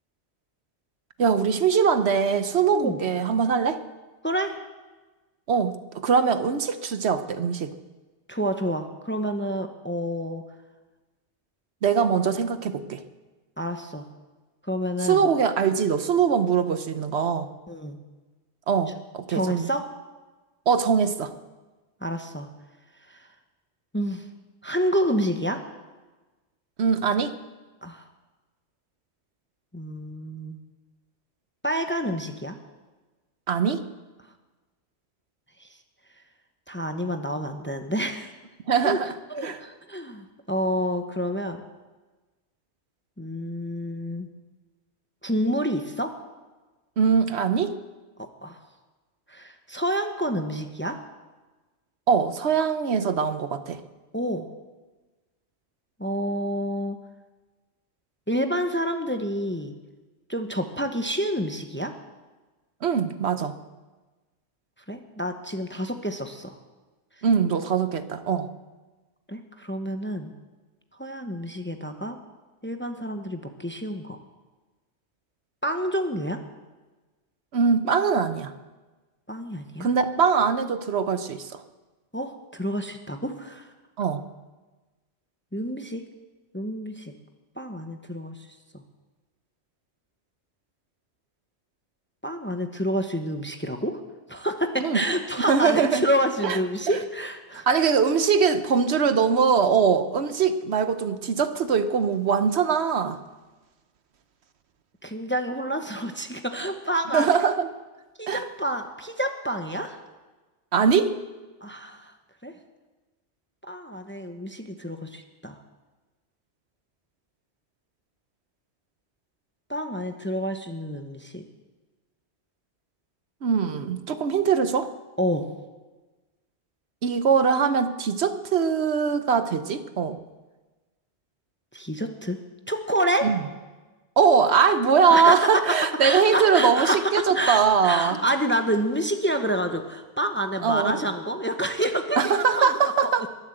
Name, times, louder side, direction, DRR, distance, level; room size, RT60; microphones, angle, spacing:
voice 1, 1.2-3.8 5.5-7.7 11.8-13.0 15.0-17.5 18.7-19.7 20.7-21.3 26.8-27.4 33.5-33.8 38.7-39.1 39.4-39.6 47.0-47.7 52.1-53.8 62.8-63.6 67.2-68.5 77.5-78.5 79.8-81.6 84.0-84.2 94.8-95.0 95.5-96.0 96.4-96.6 96.9-97.0 97.5-103.2 107.1-107.7 108.3-108.4 110.7-111.2 123.4-124.9 127.0-130.2 133.2-133.4 134.2-138.2 140.6-141.0 142.2-143.2, right 6 dB, 70° right, 11 dB, 1.1 m, -22 dB
voice 2, 4.2-4.6 8.3-10.4 13.6-14.1 14.7-15.2 17.7-18.0 19.3-19.8 22.0-22.5 23.1-23.3 23.9-24.2 24.6-25.6 27.8-28.0 29.7-30.6 31.6-32.6 35.6-35.7 36.7-38.3 38.8-39.0 39.3-41.6 43.2-44.3 45.2-46.1 48.2-48.6 49.3-51.0 54.1-54.5 56.0-57.0 58.3-59.7 60.3-61.9 64.9-66.6 69.3-70.3 71.0-72.2 72.6-74.2 75.6-76.4 79.3-79.9 82.1-83.7 85.5-86.0 86.5-87.1 87.6-88.4 92.2-94.0 94.3-97.7 105.0-107.3 108.2-110.0 111.6-112.1 112.4-112.5 113.7-115.6 119.7-121.4 125.2-125.5 131.7-132.4 132.7-133.3 135.1-135.6 136.0-142.2 142.6-142.8, equal, 10° left, 6 dB, 0.9 m, -28 dB
22.0 x 7.4 x 7.9 m, 1.2 s
omnidirectional pair, 1.2 m